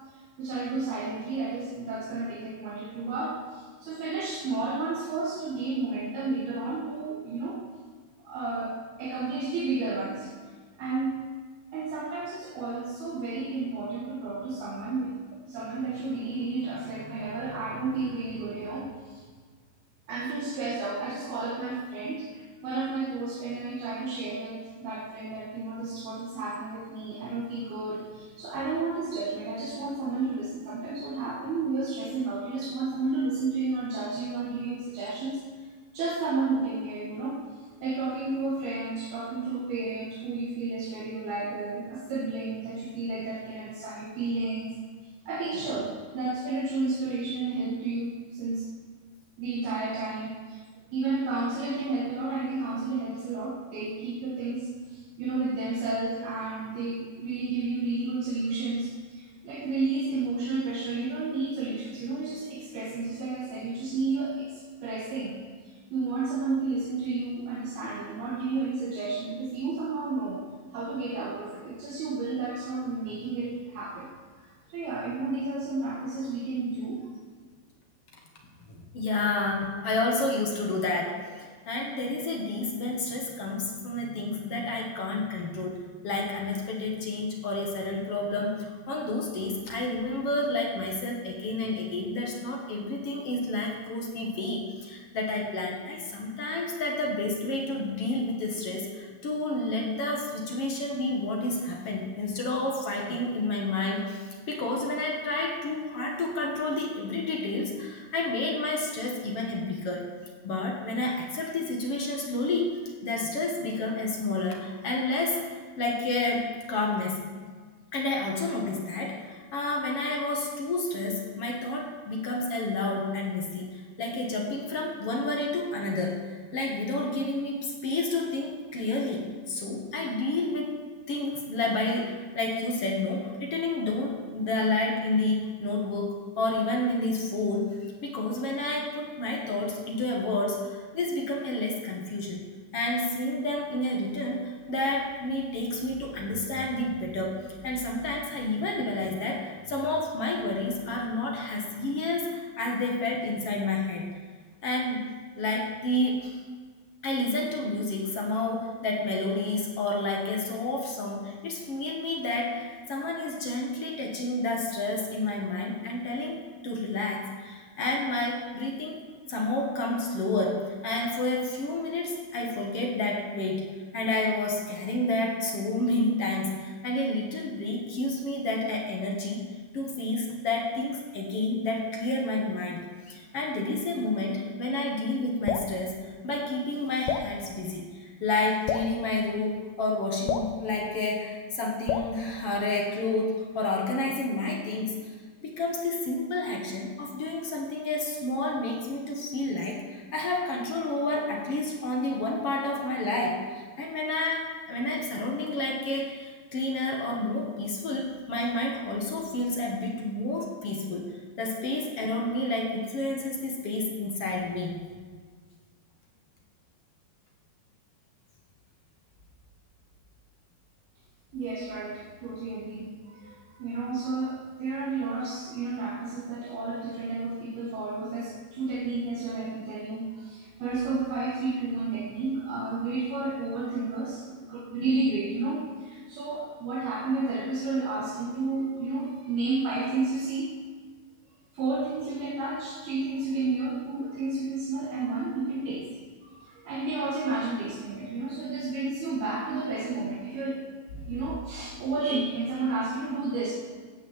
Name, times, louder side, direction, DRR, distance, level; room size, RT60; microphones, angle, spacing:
voice 1, 0.0-7.6 8.3-10.3 10.8-11.2 11.7-19.2 20.1-35.4 35.9-37.4 37.8-44.7 45.3-48.7 49.4-50.6 50.9-65.4 65.6-70.4 70.7-74.1 74.7-77.1 221.3-240.5 241.5-245.9 246.2-250.6 251.1-253.5, right 3 dB, 80° right, -5 dB, 3.6 m, -32 dB
voice 2, 78.7-85.8 86.0-110.1 110.4-117.2 117.9-130.8 131.1-142.4 142.7-154.1 154.6-155.0 155.4-156.4 157.0-166.4 166.6-169.0 169.3-195.1 195.4-214.8 250.9-251.0, left 2 dB, 50° left, 0 dB, 2.0 m, -30 dB
Drip, 185.5-185.7 187.1-187.3 188.7-188.9 190.3-190.5 191.9-192.1, left 8 dB, 90° left, 2.7 m, -29 dB
17.0 x 6.1 x 7.3 m, 1.5 s
omnidirectional pair, 4.4 m